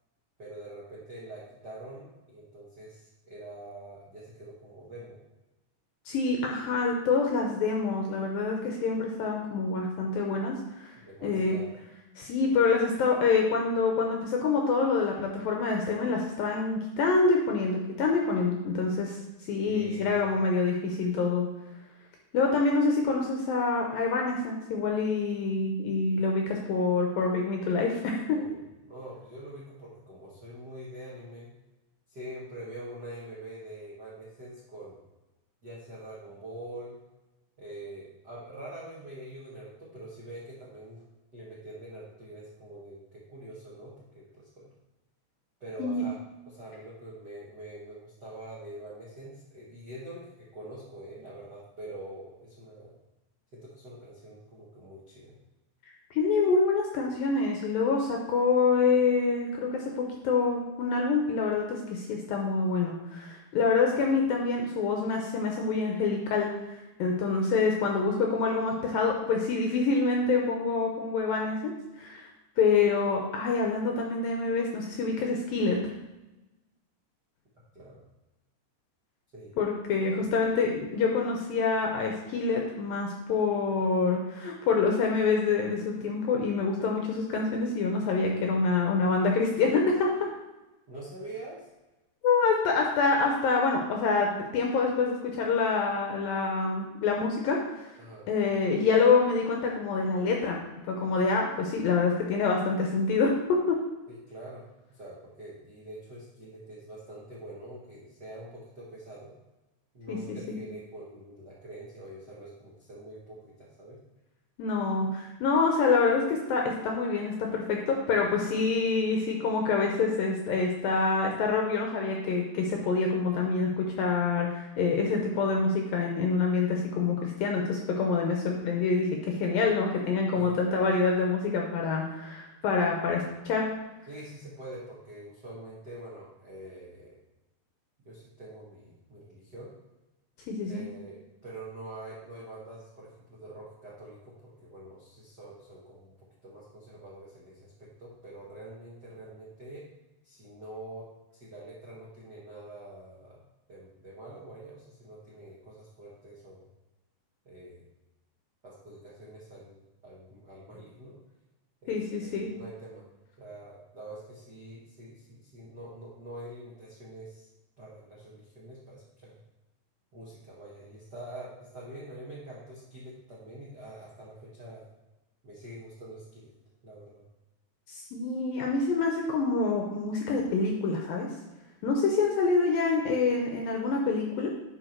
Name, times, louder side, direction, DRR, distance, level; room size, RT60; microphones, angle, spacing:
voice 1, 0.4-5.2 11.0-11.7 19.7-20.4 28.3-31.5 32.1-35.0 35.6-37.0 37.6-41.0 41.3-44.7 45.6-46.2 46.5-52.9 53.5-55.3 77.7-78.0 79.3-79.6 80.2-80.3 90.9-91.6 98.0-98.3 104.1-104.7 104.9-109.3 109.9-114.0 130.3-130.8 134.1-137.2 138.0-139.7 140.6-146.1 146.4-147.7 148.0-149.8 150.2-151.1 151.4-153.4 153.7-156.7 157.4-157.8 158.6-161.1 161.8-161.9 162.2-163.1 163.4-167.5 167.8-169.4 170.1-174.9 175.4-176.5 176.8-177.2, right 1 dB, 90° right, -7 dB, 0.9 m, -45 dB
voice 2, 6.1-11.0 11.2-11.6 12.2-21.5 22.3-28.2 45.8-46.0 56.1-72.3 72.6-75.9 79.6-90.3 92.2-97.9 98.3-100.6 100.9-103.8 110.1-110.6 114.6-133.7 140.5-140.8 161.9-162.5 177.9-181.3 181.8-184.5, left 4 dB, 75° left, 1 dB, 2.1 m, -26 dB
10.5 x 4.8 x 4.5 m, 1.0 s
omnidirectional pair, 5.1 m